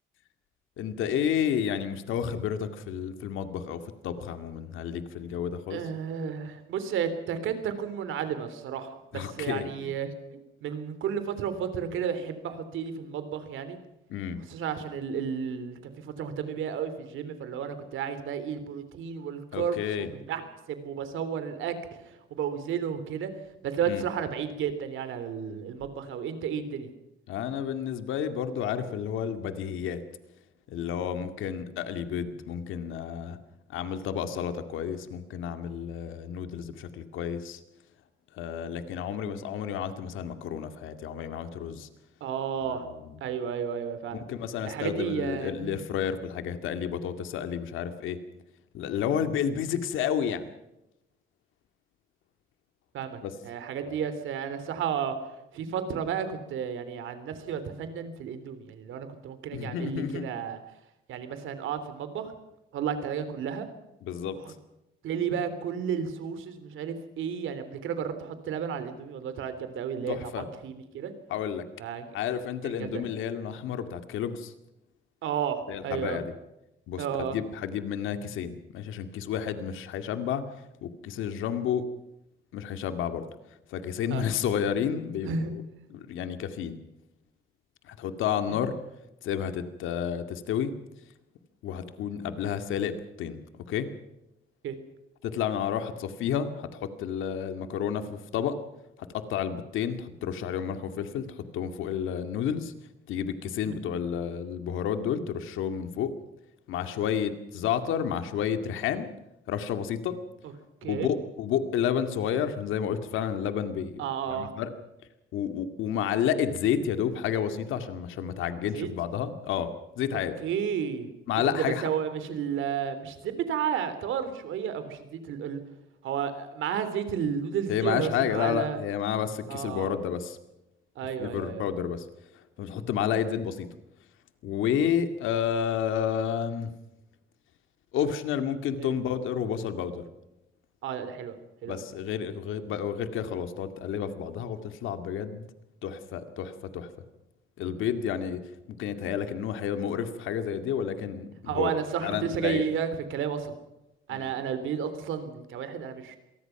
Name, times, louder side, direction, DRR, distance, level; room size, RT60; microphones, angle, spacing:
voice 1, 0.8-5.8 9.1-9.9 14.1-14.4 19.5-20.1 23.9-24.0 27.3-30.0 30.7-33.4 33.7-37.6 38.3-41.9 42.6-43.2 44.1-48.2 48.7-50.5 53.2-53.3 53.8-54.0 59.5-60.5 64.0-64.4 70.1-70.5 71.3-71.6 72.1-74.5 75.7-76.3 76.9-80.4 80.8-81.9 82.5-83.3 83.7-85.6 85.9-86.8 87.8-88.7 89.2-90.7 91.6-93.9 95.2-98.5 99.1-102.7 103.1-106.1 106.7-109.1 109.5-110.2 110.8-114.7 115.3-119.7 120.0-120.4 121.3-121.8 127.7-130.4 131.2-132.0 132.6-133.7 134.4-136.7 137.9-140.0 141.7-145.5 145.8-146.9 147.6-148.4 148.8-151.7 152.0-152.6 154.1-154.3, left 8 dB, 85° left, 8 dB, 2.2 m, -31 dB
voice 2, 5.7-13.8 14.5-23.3 23.6-26.9 42.2-42.9 43.2-44.2 44.6-45.8 52.9-55.2 55.5-60.6 61.1-62.3 62.7-63.7 64.3-64.5 65.0-71.1 71.8-72.1 72.6-73.0 75.2-76.3 77.0-77.4 84.1-84.3 85.2-85.5 88.5-88.6 94.6-94.8 103.6-103.8 110.8-111.1 114.0-114.5 118.7-118.9 120.4-121.1 121.6-125.6 126.0-128.8 129.5-129.9 131.0-131.7 138.8-138.9 140.8-141.4 141.6-141.8 151.5-153.6 154.1-156.2, right 7 dB, 80° right, 11 dB, 3.4 m, -32 dB
26.5 x 19.5 x 6.0 m, 0.90 s
cardioid pair, 90°, 20 cm